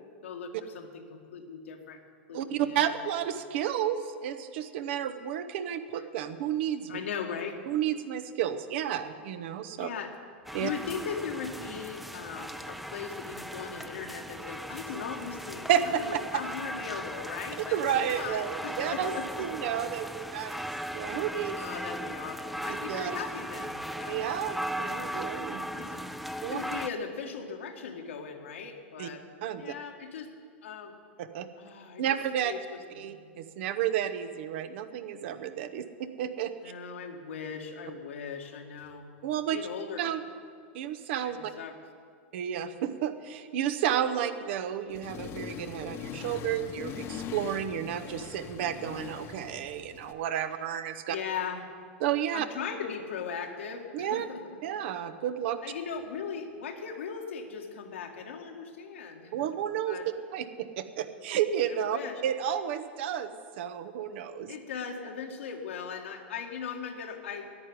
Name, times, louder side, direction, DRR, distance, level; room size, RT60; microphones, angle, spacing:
voice 1, 0.2-2.0 2.3-2.9 6.0-6.1 6.9-7.6 9.8-10.1 10.6-19.5 21.6-24.4 25.7-26.0 26.5-29.2 29.6-30.3 30.6-30.9 31.6-32.2 32.4-33.3 36.6-39.1 39.5-40.0 41.2-41.8 51.1-51.7 52.3-54.4 55.6-59.5 59.9-60.1 61.7-62.2 64.5-67.5, left 6 dB, 85° left, 3 dB, 1.7 m, -39 dB
voice 2, 2.3-7.0 7.7-9.9 10.5-10.7 15.7-15.8 17.7-20.6 20.9-21.6 22.7-23.2 24.1-25.6 26.4-26.6 29.0-29.1 29.4-29.6 31.2-31.5 32.0-32.5 33.0-36.5 39.2-39.6 40.0-40.2 40.7-41.4 42.3-51.2 52.0-52.5 53.9-54.3 54.6-55.6 59.3-60.0 60.3-62.0 62.2-64.5, right 10 dB, 70° right, 11 dB, 0.9 m, -31 dB
sound 1, 10.5-26.9, equal, ahead, 0.5 m, -38 dB
Accelerating revving vroom, 44.9-50.1, left 7 dB, 40° left, 1.0 m, -41 dB
10.5 x 9.0 x 9.7 m, 2.2 s
hypercardioid pair, 115°, 7 cm